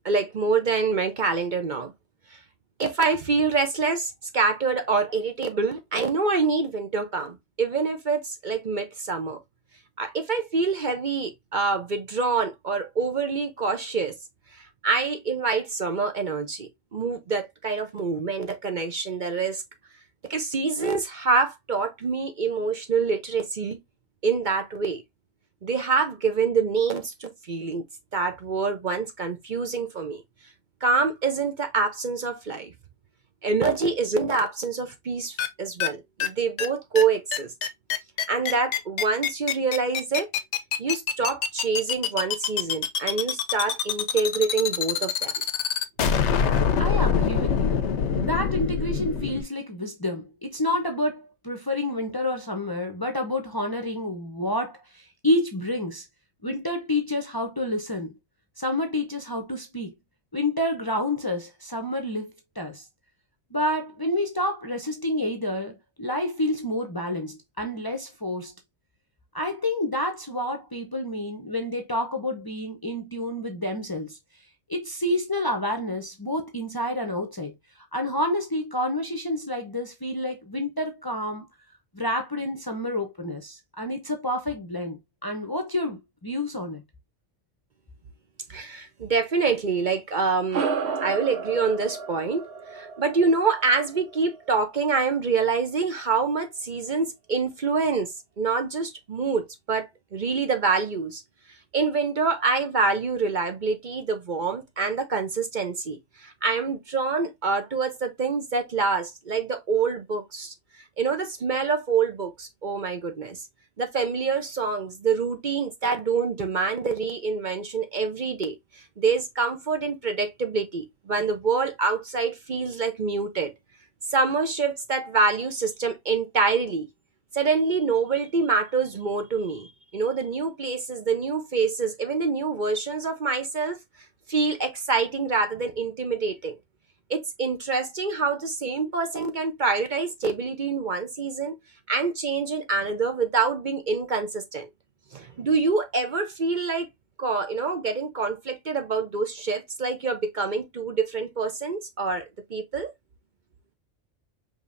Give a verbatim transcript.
like more than my calendar now. If I feel restless, scattered, or irritable, I know I need winter calm, even if it's like midsummer. Uh, If I feel heavy, uh, withdrawn, or overly cautious, I invite summer energy. Move that kind of movement, the connection, the risk. Because seasons have taught me emotional literacy in that way. They have given the names to feelings that were once confusing for me. Calm isn't the absence of life. Energy isn't the absence of peace as well. They both coexist. And that once you realize it, you stop chasing one season and you start integrating both of them. I agree with you. That integration feels like wisdom. It's not about preferring winter or summer, but about honoring what each brings. Winter teaches how to listen, summer teaches how to speak. Winter grounds us, summer lifts us. But when we stop resisting either, life feels more balanced and less forced. I think that's what people mean when they talk about being in tune with themselves. It's seasonal awareness, both inside and outside. And honestly, conversations like this feel like winter calm wrapped in summer openness. And it's a perfect blend. And what's your views on it? Definitely, like um, I will agree on this point. But you know, as we keep talking, I am realizing how much seasons influence not just moods, but really the values. In winter, I value reliability, the warmth, and the consistency. I am drawn uh, towards the things that last, like the old books. You know, the smell of old books. Oh my goodness. The familiar songs, the routines that don't demand the reinvention every day. There's comfort in predictability when the world outside feels like muted. Summer shifts that value system entirely. Suddenly, novelty matters more to me. You know, the new places, the new faces, even the new versions of myself feel exciting rather than intimidating. It's interesting how the same person can prioritize stability in one season and change in another without being inconsistent. Do you ever feel like co- you know getting conflicted about those shifts, like you're becoming two different persons or the people?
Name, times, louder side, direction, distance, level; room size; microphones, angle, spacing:
voice 1, 0.0-1.9 2.8-9.4 10.0-14.1 14.6-19.6 20.3-23.8 24.2-25.0 25.6-27.8 28.1-30.2 30.8-32.7 33.4-37.5 38.3-40.3 40.8-45.3 88.5-90.7 91.0-92.4 92.7-101.2 101.7-110.5 111.0-113.4 113.8-118.6 119.0-123.5 124.1-126.9 127.3-133.8 134.3-136.6 137.1-141.5 141.9-144.7 145.1-146.9 147.2-152.9, right 4 dB, 45° right, 0.9 m, -26 dB
sound 1, 35.4-35.5 35.8-35.9 36.2-36.3 36.6-36.7 36.9-37.0 37.3-49.4, left 7 dB, 90° left, 1.0 m, -24 dB
voice 2, 46.8-47.8 48.2-56.1 56.4-58.2 58.6-59.9 60.3-62.9 63.5-68.5 69.3-74.2 74.7-81.5 81.9-86.8, left 1 dB, 25° left, 0.7 m, -29 dB
sound 2, 90.5-95.3, right 5 dB, 70° right, 1.1 m, -33 dB
5.2 x 3.2 x 2.5 m
omnidirectional pair, 1.2 m